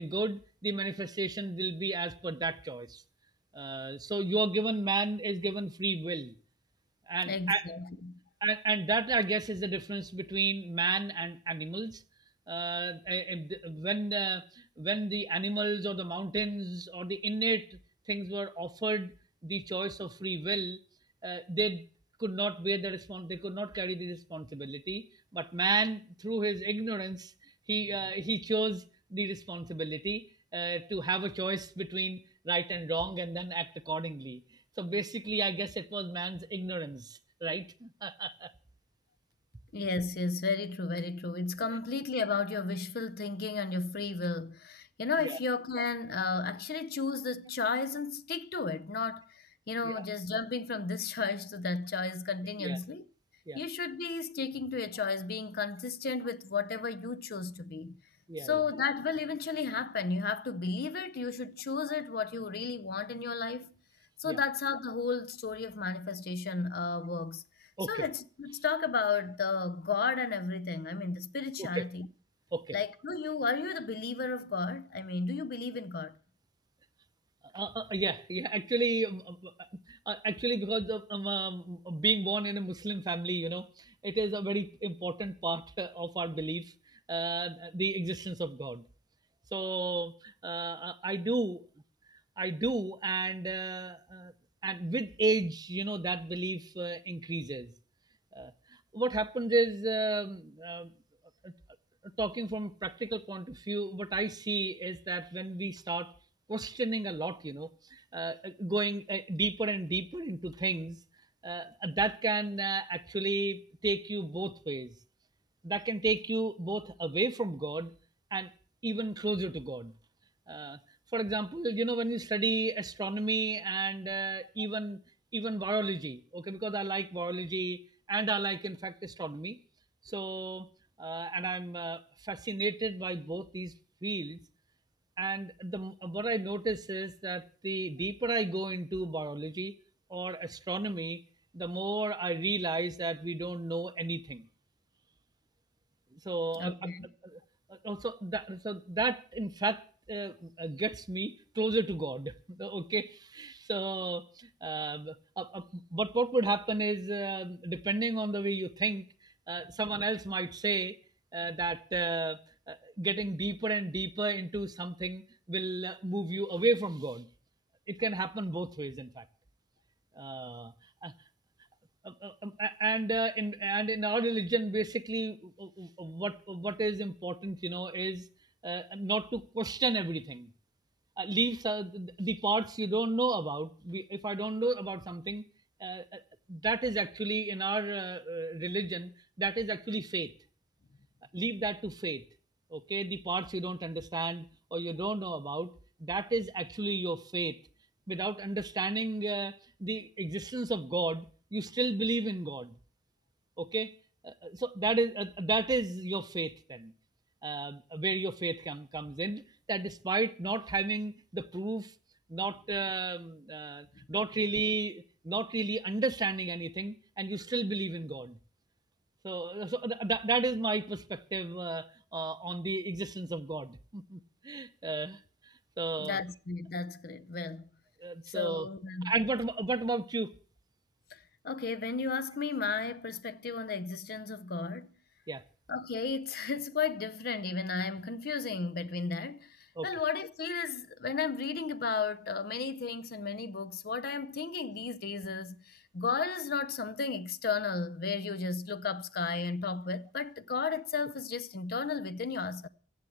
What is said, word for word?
good, the manifestation will be as per that choice. Uh, so you're given man is given free will, and, Exactly. and and that I guess is the difference between man and animals. Uh, and when uh, when the animals or the mountains or the innate things were offered the choice of free will, uh, they could not bear the respons- they could not carry the responsibility. But man, through his ignorance, he uh, he chose the responsibility uh, to have a choice between right and wrong and then act accordingly. So basically, I guess it was man's ignorance, right? Yes, yes, very true, very true. It's completely about your wishful thinking and your free will. You know, Yeah, if you can uh, actually choose the choice and stick to it, not, you know, yeah, just jumping from this choice to that choice yeah, continuously, yeah, you should be sticking to your choice, being consistent with whatever you choose to be. yeah, yeah, So that will eventually happen. You have to believe it, you should choose it, what you really want in your life. So yeah. that's how the whole story of manifestation uh, works. So Okay, let's let's talk about the God and everything. I mean, the okay, spirituality. okay. Like, do you are you the believer of God? I mean, do you believe in God? Uh, uh, yeah, yeah. Actually, um, uh, uh, actually, because of um, um, being born in a Muslim family, you know, it is a very important part uh, of our belief, uh, the existence of God. So uh, I do, I do, and uh, uh, and with age, you know, that belief uh, increases. Uh, what happens is, um, uh, talking from practical point of view, what I see is that when we start questioning a lot, you know, uh, going uh, deeper and deeper into things, uh, that can uh, actually take you both ways. That can take you both away from God and even closer to God. Uh, for example, you know, when you study astronomy and uh, even even biology, okay, because I like biology and I like, in fact, astronomy. So, uh, and I'm uh, fascinated by both these fields. And the what I notice is that the deeper I go into biology or astronomy, the more I realize that we don't know anything. So uh, uh, Okay. uh, also that so that in fact uh, uh, gets me closer to God. Okay, so uh, uh, uh, but what would happen is, uh, depending on the way you think, uh, someone else might say uh, that uh, uh, getting deeper and deeper into something will uh, move you away from God. It can happen both ways, in fact. uh, uh, uh, uh, and uh, in and in our religion, basically, uh, uh, what what is important, you know, is uh, not to question everything. Uh, leave uh, the the parts you don't know about. We, if I don't know about something, uh, uh, that is actually in our uh, uh, religion. That is actually faith. Leave that to faith. Okay, the parts you don't understand or you don't know about, that is actually your faith. Without understanding uh, the existence of God, you still believe in God. Okay. Uh, so that is uh, that is your faith then. Uh, where your faith come, comes in, that despite not having the proof, not um, uh, not really not really understanding anything, and you still believe in God. So, so th- that, that is my perspective uh, uh, on the existence of God. uh, so, That's great. That's great. Well, uh, so, so and what abo- what about you? okay, when you ask me my perspective on the existence of God, Yeah. okay, it's it's quite different. Even I am confusing between that. Well, Okay. what I feel is when I'm reading about uh, many things and many books, what I am thinking these days is God is not something external where you just look up sky and talk with, but God itself is just internal within yourself.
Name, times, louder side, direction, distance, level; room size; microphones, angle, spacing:
voice 1, 0.0-3.0 3.5-6.3 7.1-7.7 8.4-12.0 12.5-17.8 18.1-19.1 19.4-20.8 21.2-21.8 22.2-25.0 25.3-27.3 27.7-28.8 29.1-30.2 30.5-32.2 32.4-34.4 34.8-38.5 45.2-45.4 49.8-50.0 52.6-52.8 53.5-53.6 58.3-58.6 64.2-64.4 67.8-68.0 71.6-71.8 72.5-72.8 77.5-86.7 87.1-88.8 89.5-91.6 92.4-94.3 94.6-97.7 98.3-98.5 98.9-100.9 101.4-101.5 102.2-106.1 106.5-111.0 111.4-115.0 115.6-117.9 118.3-118.5 118.8-119.9 120.5-120.8 121.1-125.0 125.3-127.8 128.1-129.6 130.0-130.7 131.0-133.7 134.0-134.4 135.2-139.7 140.1-141.2 141.5-144.5 146.2-146.9 147.3-147.4 147.7-161.0 161.3-162.4 162.7-165.2 165.5-167.3 167.9-169.3 170.2-170.7 171.0-171.1 172.0-178.2 178.6-180.5 181.2-185.4 185.8-186.2 186.5-189.1 189.4-190.3 191.3-192.2 192.7-194.5 194.7-195.7 196.0-197.6 198.1-201.3 201.5-202.7 203.6-203.9 204.2-206.9 207.4-209.4 209.7-211.9 212.3-218.4 219.2-225.2 225.8-226.2 228.0-228.7 229.0-230.3 235.3-235.4 239.8-239.9, right 3 dB, 20° right, 0.5 m, -33 dB
voice 2, 7.3-8.2 39.7-53.0 53.5-58.0 58.4-63.7 64.2-67.4 67.9-72.1 72.7-76.2 146.5-147.1 226.0-227.7 228.3-229.1 231.1-231.2 231.4-234.9 235.7-252.7, left 5 dB, 55° left, 0.6 m, -33 dB
15.5 x 7.2 x 8.5 m
head